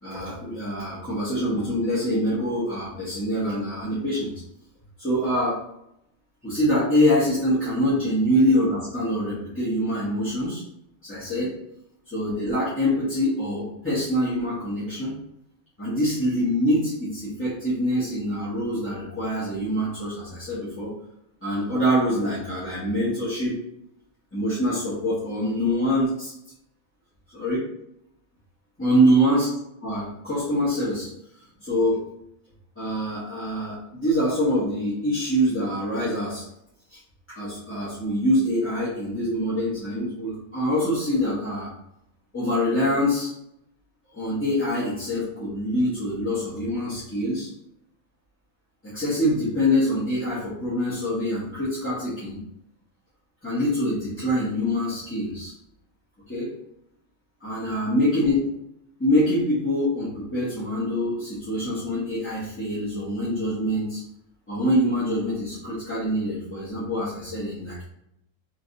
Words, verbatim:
uh, uh, conversation between, let's say, a medical uh, personnel and, uh, and a patient. So uh, we see that A I system cannot genuinely understand or replicate human emotions, as I said. So they lack empathy or personal human connection, and this limits its effectiveness in our roles that requires a human touch, as I said before, and other roles like uh, like mentorship, emotional support, or nuanced sorry or nuanced uh, customer service. So uh, uh, these are some of the issues that arise as as, as we use A I in these modern times. We I also see that uh, over reliance on A I itself could lead to a loss of human skills. Excessive dependence on A I for problem solving and critical thinking can lead to a decline in human skills. Okay, and uh, making it making people unprepared to handle situations when A I fails or when judgment or when human judgment is critically needed. For example, as I said in like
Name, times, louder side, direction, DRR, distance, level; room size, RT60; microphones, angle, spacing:
voice 1, 0.0-4.3 5.0-5.6 6.4-10.6 11.0-11.5 12.1-15.1 15.8-20.9 21.4-23.6 24.3-26.3 27.3-27.7 28.8-29.5 29.8-31.1 31.6-32.0 32.8-36.4 36.9-37.0 37.3-41.7 42.3-43.3 44.1-47.5 48.8-52.4 53.4-55.5 56.3-56.5 57.4-58.4 59.0-64.0 64.5-67.8, equal, 10° left, -12 dB, 1.0 m, -25 dB
3.3 x 3.1 x 2.6 m, 0.78 s
omnidirectional pair, 1.5 m